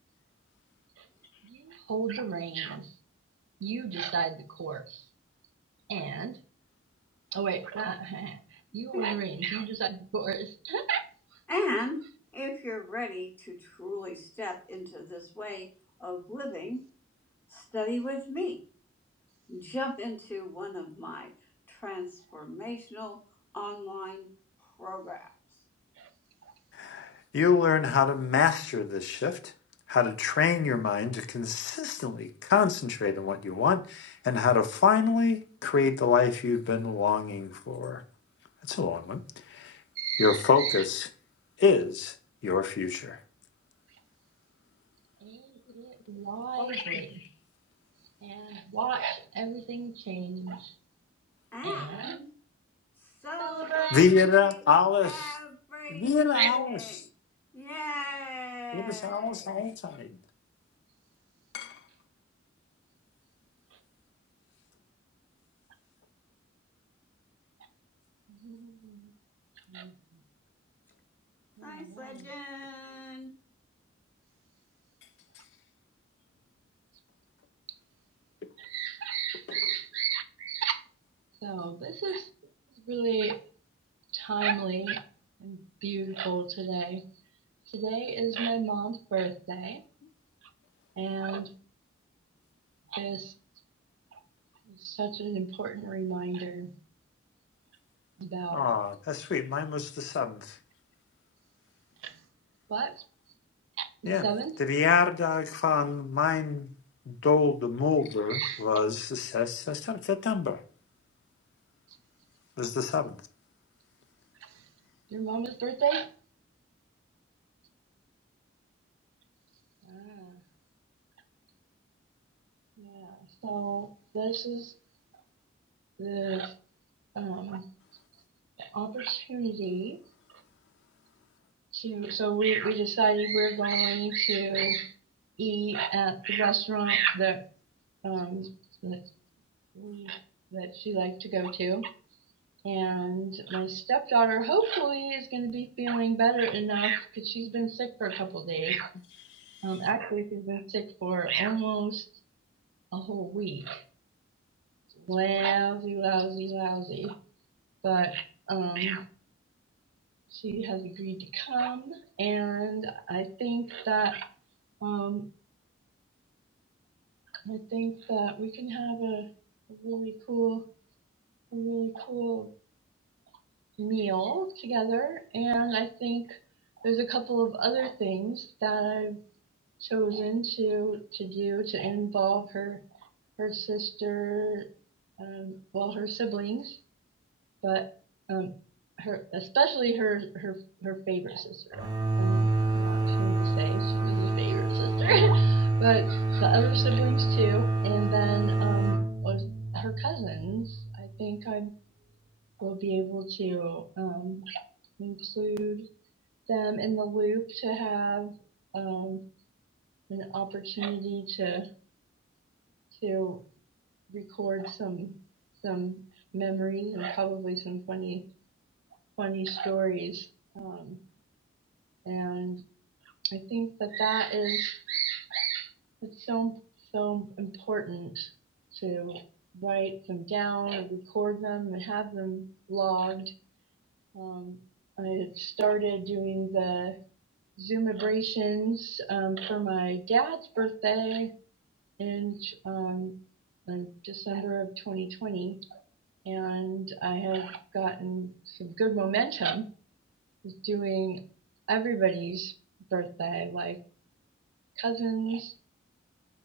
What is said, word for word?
Hold the reins. You decide the course. And, oh wait, not, you hold the reins. You decide the course. And if you're ready to truly step into this way of living, study with me. Jump into one of my transformational online programs. You'll learn how to master this shift, how to train your mind to consistently concentrate on what you want, and how to finally create the life you've been longing for. That's a long one. Your focus is your future. Aim it wisely and watch everything change. And celebrate. Vida alles. Vida alles. Yay! Vida alles altijd. Nice, Legend. So this is really timely and beautiful today. Today is my mom's birthday, and this is such an important reminder about... Oh, that's sweet. Mine was the seventh. What? Yeah, seventh? De verjaardag van mijn dode moeder was the zesde September. It was the seventh. Your mom's birthday? Ah. Yeah, so this is the um, opportunity to, so we, we decided we're going to eat at the restaurant that, um, that, we, that she liked to go to. And my stepdaughter hopefully is going to be feeling better enough because she's been sick for a couple days. Um, actually, she's been sick for almost a whole week. Lousy, lousy, lousy. But um, she has agreed to come, and I think that um, I think that we can have a, a really cool. A really cool meal together, and I think there's a couple of other things that I've chosen to to do to involve her her sister, um, well, her siblings, but um, her especially her her her favorite sister. I'm not going to say she was his favorite sister, but the other siblings too, and then um, was her cousins. I think I will be able to um, include them in the loop to have um, an opportunity to to record some some memories and probably some funny funny stories. Um, and I think that that is it's so so important to write them down and record them and have them logged. Um, I started doing the Zoomabrations um, for my dad's birthday in, um, in December of twenty twenty, and I have gotten some good momentum with doing everybody's birthday, like cousins,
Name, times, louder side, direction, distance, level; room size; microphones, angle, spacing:
voice 1, 1.9-2.9 3.6-4.8 5.9-6.4 7.3-8.4 8.7-11.0 40.0-40.8 45.2-45.4 45.7-47.2 48.2-50.7 51.6-52.2 53.4-54.0 56.3-56.5 68.4-69.1 69.7-69.9 71.6-72.3 78.6-80.8 81.4-82.3 82.9-83.4 84.1-85.0 85.4-87.0 87.7-89.8 91.0-91.5 92.9-93.3 94.8-96.7 98.2-98.6 102.7-102.9 103.8-104.5 108.3-108.6 115.1-116.1 119.9-120.4 122.8-123.2 123.4-123.9 124.1-124.7 126.0-126.5 127.2-127.6 128.6-130.0 131.7-134.9 135.4-137.4 138.0-138.5 138.8-139.0 139.8-140.2 140.5-141.9 142.6-148.9 149.6-152.0 152.9-153.8 155.1-157.1 157.8-159.0 160.3-164.3 164.8-165.2 167.5-169.3 169.7-170.6 171.5-172.5 173.8-176.4 176.8-179.2 179.8-182.8 183.4-184.7 185.2-186.8 187.6-187.9 188.3-188.5 189.0-190.6 190.8-191.9 192.2-192.4 192.8-199.4 199.7-201.7 202.6-204.6 205.0-205.9 206.5-208.3 208.7-209.2 210.1-211.7 213.0-213.4 214.1-215.1 215.6-216.0 216.3-218.2 219.2-220.2 220.6-221.0 222.1-222.6 223.2-225.7 226.0-226.6 226.9-228.3 228.8-229.2 229.5-233.3 234.1-234.6 235.0-237.0 237.6-241.3 242.0-243.1 243.7-245.6 246.3-249.7 250.4-251.2 251.7-252.5 252.9-253.8 254.8-255.5, right 6 dB, 90° right, 0.4 m, -30 dB
voice 2, 11.5-12.0 12.3-15.7 16.0-16.8 17.5-18.6 19.5-21.3 21.7-23.2 23.5-24.3 24.6-25.3 51.5-52.3 53.2-54.6 55.0-56.1 56.4-57.1 57.5-59.5 71.6-73.3, left 1 dB, 10° left, 0.7 m, -37 dB
voice 3, 26.8-29.5 29.9-38.0 38.7-39.2 39.5-39.7 40.2-41.1 41.6-42.1 42.4-43.2 46.6-47.0 53.9-55.4 55.9-56.8 58.7-60.1 61.5-61.7 79.5-79.7 98.5-100.5 104.0-104.3 104.6-106.7 107.1-110.6 112.6-113.2, left 6 dB, 60° left, 0.3 m, -26 dB
sound 1, 191.7-201.2, right 2 dB, 20° right, 0.5 m, -27 dB
4.8 x 3.9 x 2.2 m
head